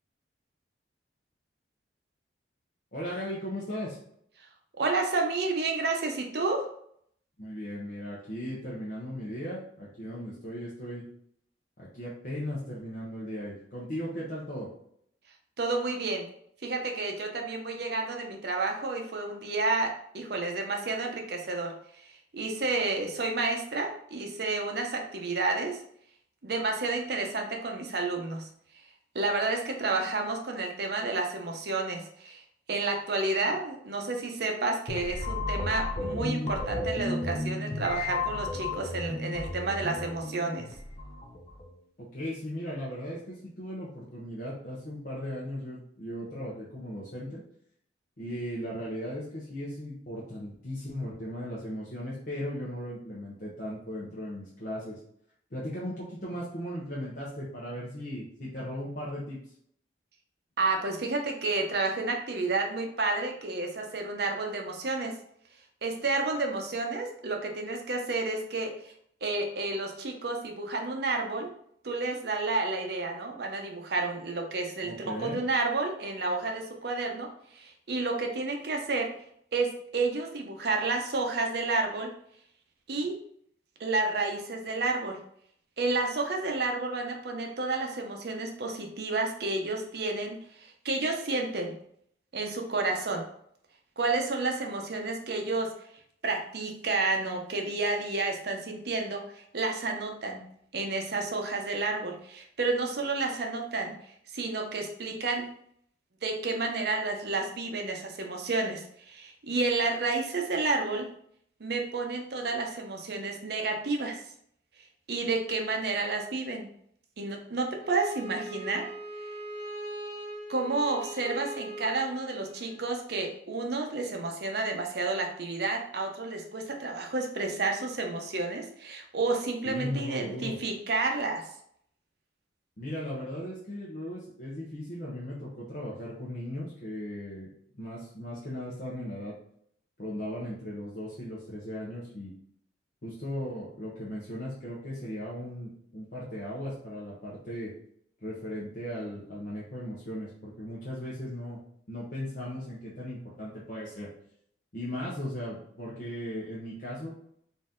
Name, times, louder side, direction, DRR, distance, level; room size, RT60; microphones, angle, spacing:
voice 1, 2.9-4.0 7.4-11.0 11.8-14.7 42.0-47.4 48.2-55.0 55.5-59.4 74.8-75.4 129.6-130.6 132.8-137.5 137.8-139.3 140.0-142.3 143.0-147.7 148.2-151.6 151.9-154.1 154.7-157.1, equal, 50° left, -7 dB, 0.9 m, -37 dB
voice 2, 4.8-6.7 15.6-16.3 16.6-25.8 26.4-28.5 29.1-32.4 32.7-40.7 60.6-65.2 65.8-68.9 69.2-71.5 71.8-79.1 79.5-82.1 82.9-83.2 83.8-85.2 85.8-91.8 92.3-93.2 94.0-95.7 96.2-100.5 100.7-103.9 104.3-105.5 106.2-111.1 111.6-114.2 115.1-116.7 117.2-118.9 120.5-131.5, right 3 dB, 60° right, 2 dB, 0.7 m, -30 dB
sound 1, 34.9-41.8, left 2 dB, 30° left, 0.5 m, -34 dB
Bowed string instrument, 117.8-122.8, right 1 dB, 25° right, 1.1 m, -41 dB
4.1 x 2.7 x 3.6 m, 0.67 s
head